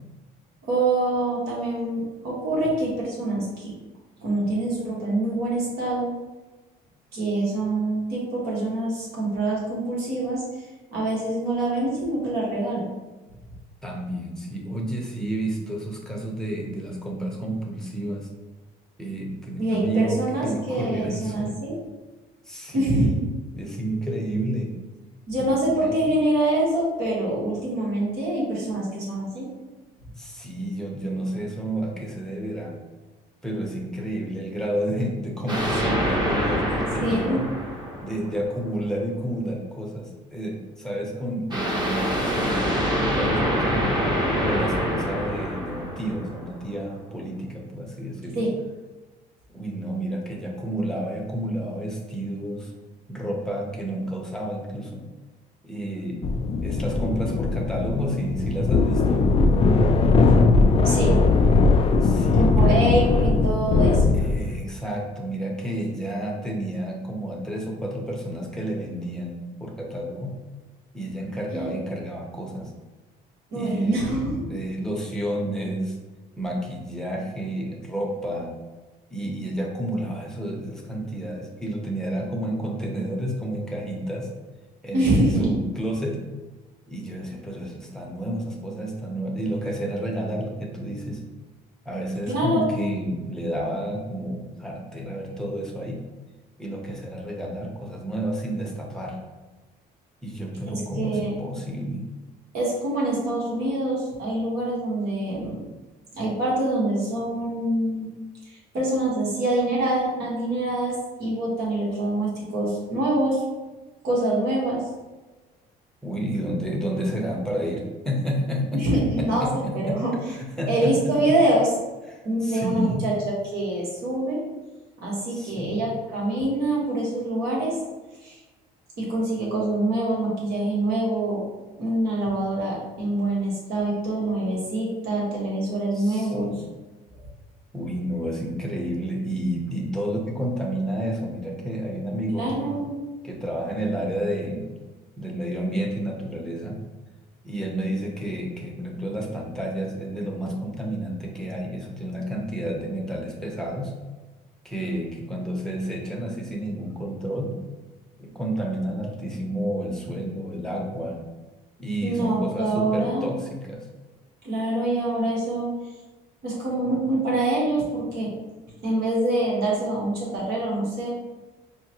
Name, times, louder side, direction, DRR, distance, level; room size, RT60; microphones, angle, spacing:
voice 1, 0.6-3.7 4.2-6.1 7.1-10.4 10.9-13.0 19.6-21.8 22.7-23.2 25.3-29.5 37.0-37.4 48.3-48.5 60.8-61.2 62.4-64.0 71.5-71.7 73.5-74.4 84.9-85.6 92.3-92.8 100.7-101.3 102.5-105.6 106.1-108.1 108.5-113.4 114.0-114.8 118.7-120.1 120.7-121.7 122.2-124.4 125.0-127.8 128.2-128.4 129.0-131.4 131.8-136.5 142.3-142.9 162.0-163.4 164.4-165.7 166.4-168.3 168.8-171.1, right 1 dB, 75° right, -5 dB, 1.3 m, -25 dB
voice 2, 13.8-18.3 19.0-21.5 22.5-23.2 23.5-24.7 25.6-26.1 30.2-32.8 33.4-37.5 38.0-43.9 44.4-48.5 49.5-52.7 53.1-55.0 55.6-56.2 56.6-59.2 61.9-63.0 64.1-70.3 70.9-72.7 73.5-76.0 76.4-78.5 79.1-84.3 84.8-86.2 86.9-91.2 91.8-96.0 96.6-99.2 100.2-102.0 116.0-120.0 120.4-121.3 122.1-123.1 125.3-125.8 135.9-136.6 137.7-142.7 143.2-144.7 145.2-146.8 147.4-153.9 154.6-157.5 158.2-161.2 161.8-163.9, right 1 dB, 5° left, -1 dB, 0.8 m, -30 dB
sound 1, 35.5-38.6 41.5-46.7, equal, 25° right, 0.9 m, -25 dB
sound 2, 56.2-64.6, left 3 dB, 35° left, 0.3 m, -19 dB
5.6 x 2.1 x 2.9 m, 1.2 s
cardioid pair, 110°, 17 cm